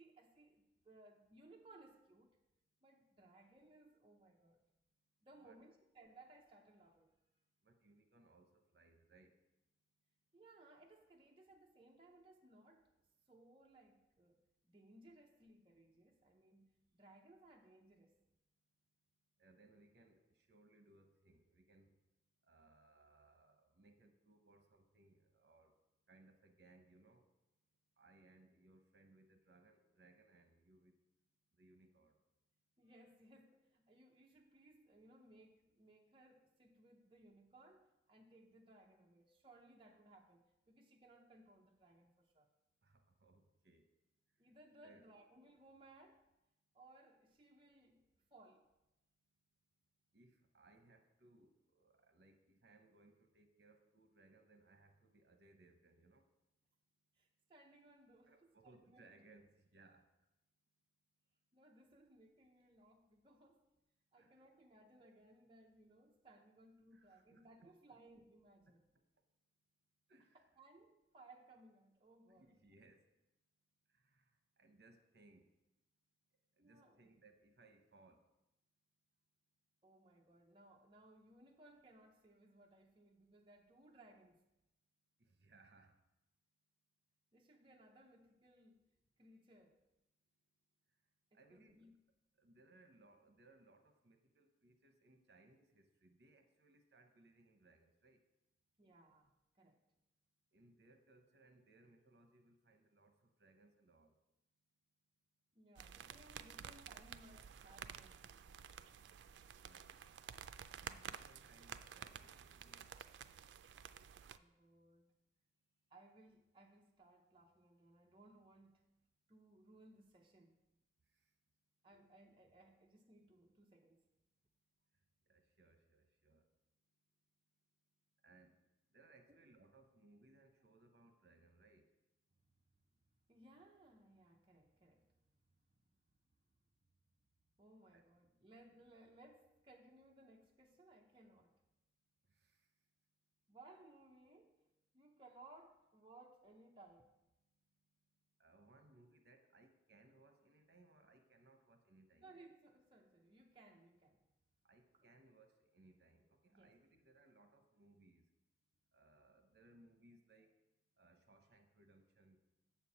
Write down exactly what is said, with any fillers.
See, I see the unicorn is cute, but dragon is, oh my god. The But moment she said that, I started laughing. but unicorn also flies, right? Yeah, it is courageous at the same time. It is not so like uh, dangerously courageous. I mean, dragons are dangerous. Uh, then we can surely do a thing. We can uh, make a group or something, or kind of a gang. You know, I and your friend with the dragon, dragon, and you with the unicorn. Yes, yes. You you should please uh, you know make make her sit with the unicorn and take the dragon away. Surely that would happen because she cannot control the dragon for sure. Okay. Either the Then dragon will go mad or she will fall. if I have to, uh, like, if I am going to take care of two dragons, then I have to be Ajay Devgan. You know, Standing on those, both standing on the dragons. Yeah. No, this is making me laugh because I cannot imagine again that you know standing on two dragons that too flying. Imagine and fire coming out. Oh god. Yes. And just think, just Yeah. think that if I fall, Oh my god. Now, now unicorn cannot save is what I feel because there are two dragons. yeah, There should be another mythical creature. I It could believe be. there are a lot, there are a lot of mythical creatures in Chinese history. They actually start believing in dragons, right? Yeah, correct. In their culture and their mythology, will find lots of dragons and all. Yeah, people in different time must have this. And different kind of dragons exist. Oh god. I will I will start laughing again. I don't want to ruin the session. I I, I, I I just need two two seconds. Yeah, sure, sure, sure. And there are actually a lot of movies and shows about dragon, right? Yeah, yeah, correct, correct. Oh my I- god. Let, let let's continue with the next question. I cannot. One movie you cannot watch anytime. Uh, one movie that I can watch anytime or I cannot watch anytime. Sorry, so- sorry, sorry. You can, you can. I can watch anytime. Okay, I Yes. believe there are a lot of movies. Uh, there are movies like uh, Shawshank Redemption.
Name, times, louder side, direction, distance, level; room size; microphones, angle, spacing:
voice 1, 0.0-2.4 2.8-4.6 5.2-7.2 10.3-12.9 13.3-18.2 32.8-42.5 44.4-46.2 46.7-48.7 57.2-59.0 61.5-63.7 64.1-68.8 70.3-72.5 76.6-77.0 79.8-84.5 87.3-88.9 89.2-89.8 91.3-91.9 98.8-99.8 105.5-108.4 114.1-115.1 115.9-118.9 119.3-120.6 121.8-124.0 129.3-129.5 133.3-135.9 137.6-141.6 143.5-144.6 144.9-147.0 152.2-154.2 154.9-155.1 156.5-157.0, right 2 dB, 30° right, 0.6 m, -64 dB
voice 2, 7.6-9.3 19.4-20.2 20.5-21.9 22.5-25.7 26.1-27.2 28.0-30.9 31.6-32.2 42.8-43.9 44.8-45.1 50.1-56.2 58.3-60.1 64.1-64.3 66.9-67.7 70.1-70.4 72.3-73.0 74.1-74.2 74.6-75.5 76.6-78.3 85.2-86.0 91.3-91.9 92.4-98.2 100.5-104.1 109.5-110.0 110.7-112.9 125.3-126.4 128.2-128.6 128.9-131.8 137.9-138.0 148.4-152.3 154.7-158.2 158.9-160.5 161.0-162.4, right 2 dB, 70° right, 0.9 m, -67 dB
sound 1, 105.8-114.4, right 8 dB, 90° right, 0.3 m, -52 dB
7.2 x 4.6 x 7.0 m
head